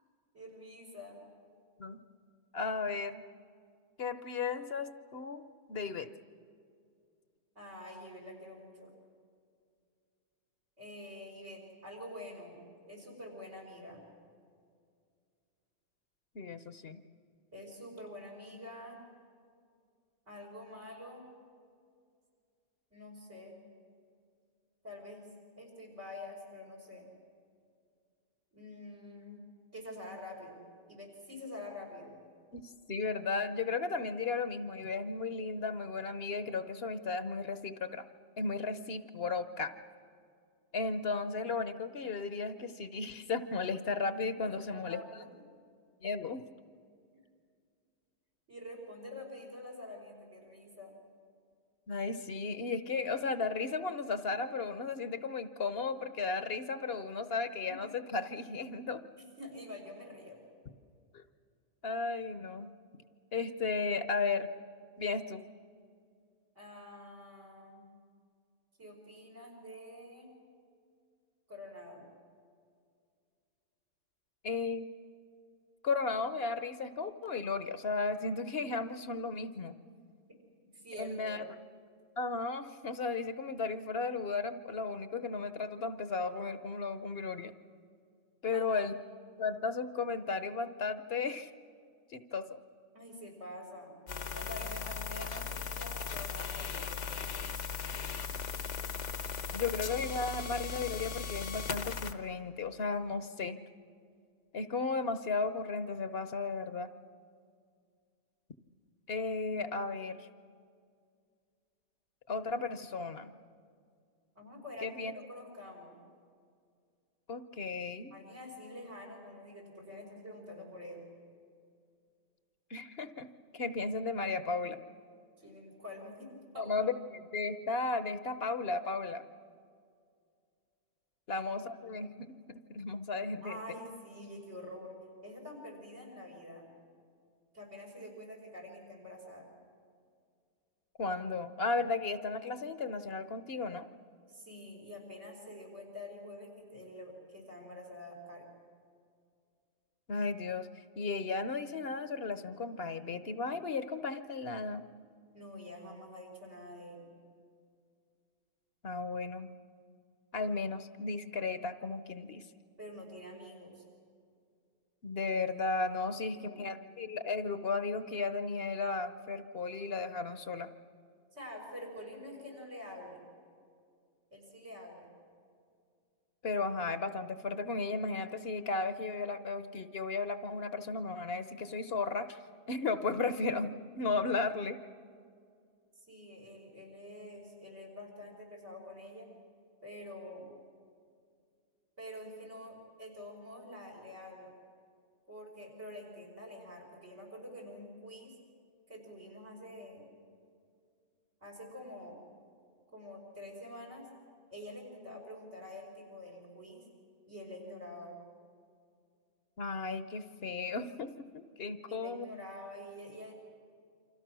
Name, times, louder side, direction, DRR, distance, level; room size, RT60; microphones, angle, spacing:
voice 1, 0.3-1.2 7.6-8.9 10.8-14.0 17.5-19.0 20.3-21.3 22.9-23.6 24.8-25.3 25.6-27.1 28.5-29.4 29.7-30.6 30.9-32.2 44.6-45.3 48.5-51.0 57.9-58.0 59.2-60.4 66.6-67.8 68.8-70.3 71.5-72.1 80.7-81.4 88.5-88.8 92.9-94.0 94.3-97.0 114.4-115.9 118.1-121.0 125.4-126.3 126.5-126.7 131.3-131.5 133.4-135.0 135.2-136.7 137.5-139.5 144.3-148.5 155.3-157.0 162.8-163.8 166.3-166.7 171.3-173.3 174.3-175.1 186.1-189.3 189.8-190.5 192.0-194.5 195.3-198.3 198.9-200.1 201.4-202.2 202.9-204.1 204.5-206.8 207.2-208.2 211.9-213.3, left 1 dB, 80° right, 1 dB, 5.8 m, -47 dB
voice 2, 2.5-3.2 4.0-5.4 5.7-6.1 16.3-17.0 32.5-38.1 38.4-39.7 40.7-45.0 46.0-46.4 51.9-59.0 61.1-61.2 61.8-62.7 63.3-64.5 65.0-65.4 74.4-74.9 75.8-79.7 81.0-81.4 82.2-87.5 88.4-88.9 89.4-91.5 92.1-92.6 99.5-103.6 104.5-106.9 109.1-110.3 112.3-113.3 114.8-115.2 117.3-118.1 122.7-123.3 123.5-124.8 126.6-129.2 131.3-132.3 132.7-133.6 141.0-143.9 150.1-154.9 158.8-159.5 160.3-162.4 165.0-170.7 176.4-182.4 182.7-184.8 209.6-212.3, left 4 dB, 60° left, 11 dB, 1.0 m, -35 dB
sound 1, 94.1-102.1, left 6 dB, 80° left, 1.4 m, -38 dB
28.0 x 25.5 x 6.2 m, 2.2 s
omnidirectional pair, 1.2 m